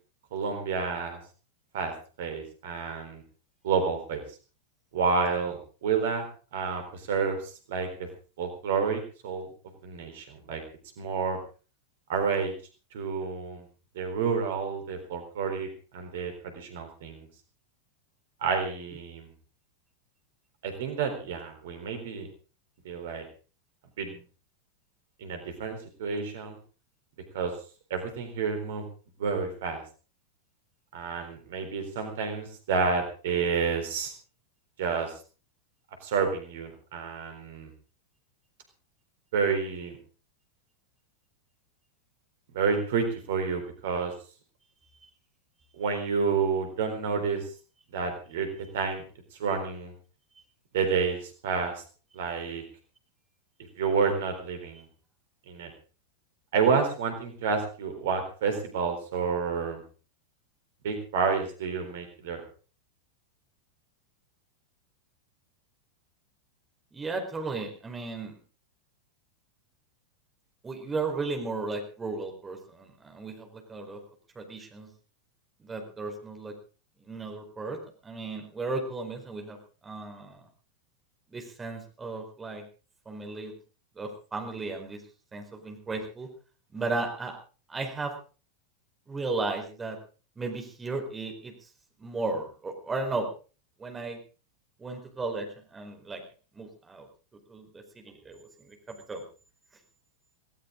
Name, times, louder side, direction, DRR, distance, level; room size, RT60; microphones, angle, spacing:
voice 1, 0.3-1.2 1.7-1.9 2.2-3.2 3.6-4.2 4.9-6.3 6.5-7.9 8.4-9.5 9.8-10.6 11.0-11.4 12.1-12.5 12.9-13.6 13.9-15.7 15.9-17.3 18.4-19.3 20.6-22.3 22.8-23.3 24.0-24.2 25.2-26.6 27.3-27.5 27.9-28.8 29.2-29.8 30.9-34.1 34.8-35.1 36.0-37.7 39.3-40.0 42.5-44.1 45.8-47.4 47.9-48.5 48.7-49.0 49.4-49.9 50.7-51.8 52.1-52.6 53.8-54.8 55.5-55.7 56.5-59.8 60.8-62.4, right 5 dB, 55° right, 6 dB, 4.0 m, -29 dB
voice 2, 66.9-68.3 70.6-74.0 74.3-74.9 75.6-76.5 77.0-79.6 79.8-80.4 81.3-82.6 83.1-83.5 84.0-85.0 85.3-86.3 86.7-87.4 87.7-88.1 89.1-90.0 90.4-91.5 92.0-93.3 93.8-94.2 94.8-96.2 96.5-97.1 97.5-99.2, right 3 dB, 15° right, 3 dB, 4.5 m, -35 dB
18.5 x 18.0 x 3.8 m, 0.37 s
figure-of-eight pair, 90°, 0 cm